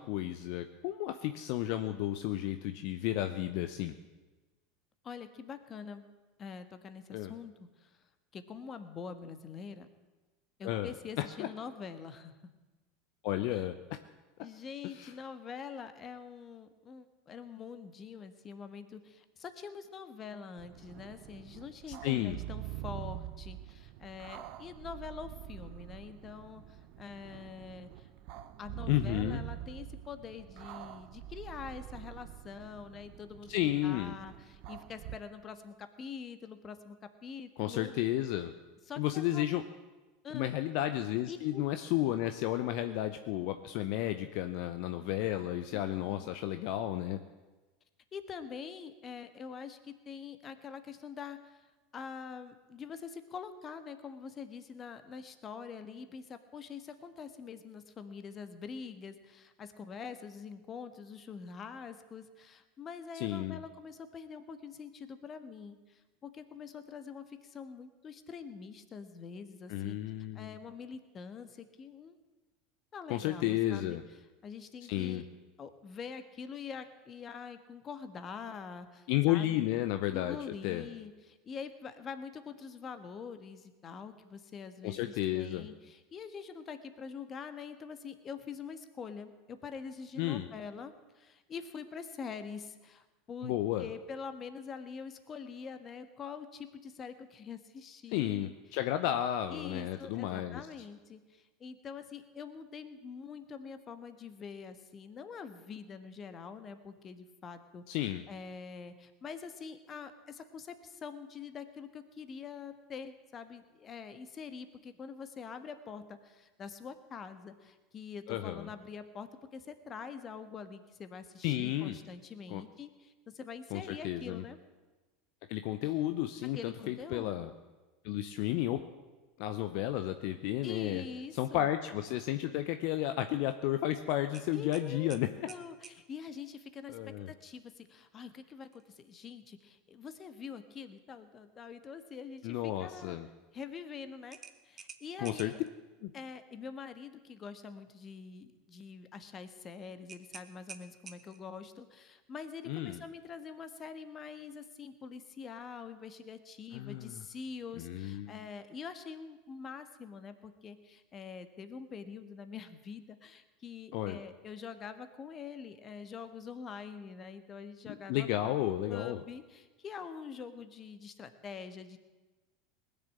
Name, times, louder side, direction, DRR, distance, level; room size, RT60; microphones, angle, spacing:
voice 1, 0.0-3.9 7.1-7.3 10.6-10.9 11.2-11.5 13.2-13.8 14.9-15.1 22.0-22.4 28.9-29.4 33.5-34.1 37.6-38.5 39.0-39.6 40.3-47.2 63.1-63.6 69.7-70.5 73.1-74.0 74.9-75.2 79.1-80.4 80.6-80.9 84.8-85.7 90.2-90.5 93.4-93.9 98.1-100.7 107.9-108.2 118.3-118.7 121.4-122.0 122.5-122.6 123.7-124.4 125.5-127.5 128.0-128.8 129.4-131.0 131.3-135.5 136.9-137.3 142.4-143.3 145.2-145.7 146.0-146.1 152.7-153.0 156.7-157.2 157.8-158.4 163.9-164.2 167.9-169.2, left 14 dB, 60° left, 9 dB, 0.7 m, -32 dB
voice 2, 5.0-6.0 6.4-8.0 8.3-9.9 10.6-12.4 13.5-13.7 14.4-28.1 28.6-37.9 38.9-39.5 40.2-40.5 41.3-41.6 42.6-42.9 45.7-46.3 48.1-51.7 51.9-70.0 70.3-72.2 72.9-74.0 74.4-75.2 75.6-79.6 80.1-93.5 93.8-98.5 99.0-99.1 99.5-107.8 108.3-124.6 125.8-125.9 126.5-127.5 130.6-131.7 134.5-135.2 135.5-143.2 143.5-144.4 144.6-145.6 146.1-168.3 168.9-172.0, left 6 dB, 35° left, 10 dB, 1.5 m, -45 dB
sound 1, 20.6-35.2, right 13 dB, 55° right, 0.7 m, -45 dB
sound 2, 134.3-136.0 138.6-138.9 139.3-139.4 144.3-145.7 150.1-151.5, right 6 dB, 30° right, 1.3 m, -50 dB
19.5 x 7.0 x 8.7 m, 1.2 s
hypercardioid pair, 85°, 0 cm